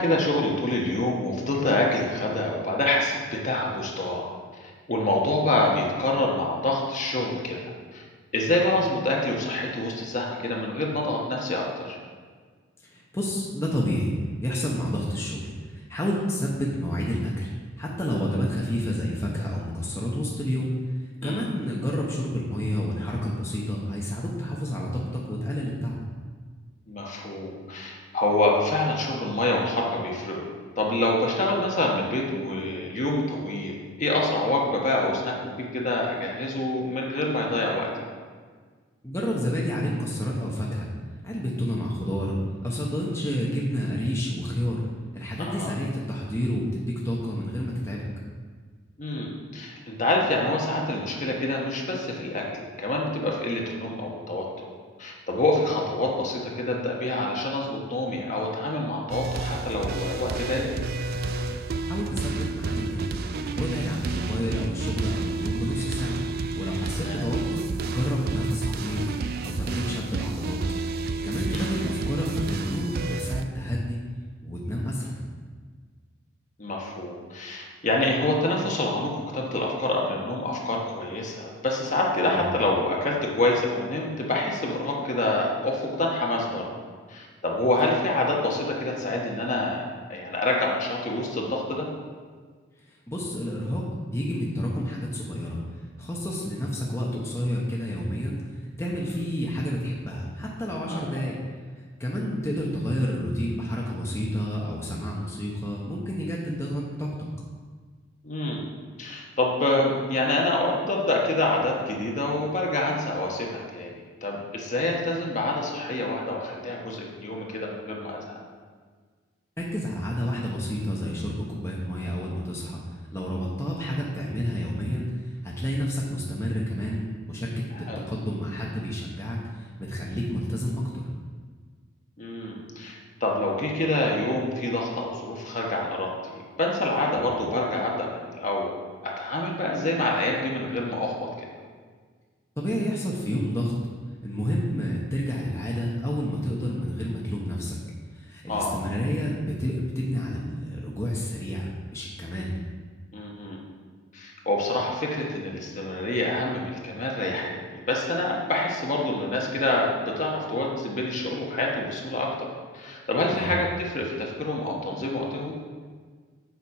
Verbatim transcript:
كده شغلي طول اليوم وفضلت أجل الغدا وبعدها حسيت بتعب وصداع، والموضوع بقى بيتكرر مع ضغط الشغل كده. إزاي بقى أظبط أكلي وصحتي وسط الزحمة كده من غير ما أضغط نفسي أكتر؟ بُص، ده طبيعي يحصل مع ضغط الشغل. حاول تثبِّت مواعيد الأكل، حتى لو وجبات خفيفة زي فاكهة أو مكسرات وسط اليوم. إمم. كمان جرّب شرب المَيّة والحركة البسيطة هيساعدوك تحافظ على طاقتك وتقلل التعب. مفهوم. هو فعلًا شرب المَيّة والحركة بيفرقوا. طب لو باشتغل مثلًا من البيت واليوم طويل، إيه أسرع وجبة بقى أو snack مفيد كده أجهّزه من غير ما يضيّع وقتي؟ جرّب زبادي عليه مكسرات أو فاكهة، علبة تونة مع خضار، أو ساندوتش جبنة قريش وخيار. الحاجات دي أها. سريعة التحضير وبتدّيك طاقة من غير ما تتعبك. إمم. أنت عارف يعني هو ساعات المشكلة كده مش بس في الأكل، كمان بتبقى في قلة النوم أو التوتر. طب هو في خطوات بسيطة كده أبدأ بيها علشان أضبط نومي أو أتعامل مع التوتر حتى لو الوقت ضيق؟ حاول تثبِّت ميعاد النوم، وابعد عن الموبايل أو الشغل قبل النوم بنُص ساعة. ولو حسيت بتوتر جرّب نفس عميق أو تمارين شد العضلات. كمان كتابة أفكارك قبل النوم بتساعد تهدّي وتنام أسرع. مفهوم. يعني هو التنفس العميق وكتابة الأفكار قبل النوم أفكار كويسة، بس ساعات كده حتى لو أكلت كويس أو نمت باحس بإرهاق كده أو فقدان حماس برضه. طب هو هل في عادات بسيطة كده تساعدني إن أنا يعني أرجّع نشاطي وسط الضغط ده؟ بُص، الإرهاق بييجي من تراكم حاجات صغيرة. خصّص لنفسك وقت قصير كده يوميًا تعمل فيه حاجة بتحبها حتى لو عشر دقايق. كمان تقدر تغيّر الروتين بحركة بسيطة أو سماع موسيقى ممكن يجدد ده طاقتك. إمم. طب يعني أنا أوقات بابدأ كده عادات جديدة وبارجع أنسى أو أسيبها تاني. طب إزاي ألتزم بعادة صحية واحدة وأخلّيها جزء من يومي كده من غير ما أزهق؟ ركّز على عادة واحدة بسيطة زي شرب كوباية مَيّة أول ما تصحى. لو ربطتها بحاجة بتعملها يوميًا هتلاقي نفسك مستمر. كمان مشاركة حلو. التقدم مع حد بيشجعك بتخلّيك ملتزم أكتر. إمم. طب لو جه كده يوم فيه ضغط أو ظروف خارجة عن إرادتي، بانسى العادة برضه وبارجع أبدأ من الأول. أتعامل بقى إزاي مع الأيام دي من غير ما أحبط كده؟ طبيعي يحصل في يوم ضغط. المهم ترجع للعادة أول ما تقدر من غير ما تلوم نفسك. آه. الاستمرارية بت... بتبني على الرجوع السريع مش الكمال. اهم. هو بصراحة فكرة إن الاستمرارية أهم من الكمال ريحتني، بس أنا باحس برضه إن الناس كده بتعرف توازن بين الشغل وحياتهم بسهولة أكتر. طب هل في حاجة بتفرق في تفكيرهم أو تنظيم وقتهم؟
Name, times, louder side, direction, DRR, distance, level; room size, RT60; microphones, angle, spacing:
voice 1, 0.0-4.3 4.6-8.0 8.3-12.0 21.2-21.5 26.9-30.5 30.8-37.9 45.4-45.7 49.0-54.5 55.0-60.7 67.0-67.2 71.5-71.9 76.6-86.7 87.1-91.9 99.1-99.2 100.9-101.0 108.2-108.6 109.0-118.4 127.7-128.1 132.2-138.8 139.0-141.5 148.5-148.8 153.1-153.6 154.1-162.5 162.7-165.6, left 2 dB, 40° left, -1 dB, 1.1 m, -27 dB
voice 2, 12.9-14.1 14.4-17.5 17.8-20.7 21.2-26.0 39.0-40.9 41.2-42.3 42.6-44.8 45.1-48.1 61.9-63.2 63.6-66.2 66.6-70.6 71.2-74.0 74.4-75.2 82.3-82.4 93.1-93.8 94.1-95.6 96.0-98.4 98.8-101.4 102.0-107.1 119.6-122.8 123.1-125.1 125.4-127.5 127.8-131.0 137.1-137.2 142.6-143.7 144.2-147.8 148.1-152.6 163.3-163.5, equal, 15° left, -4 dB, 0.9 m, -29 dB
sound 1, 59.1-73.4, right 3 dB, 50° right, 0.4 m, -30 dB
7.1 x 5.8 x 4.8 m, 1.5 s
head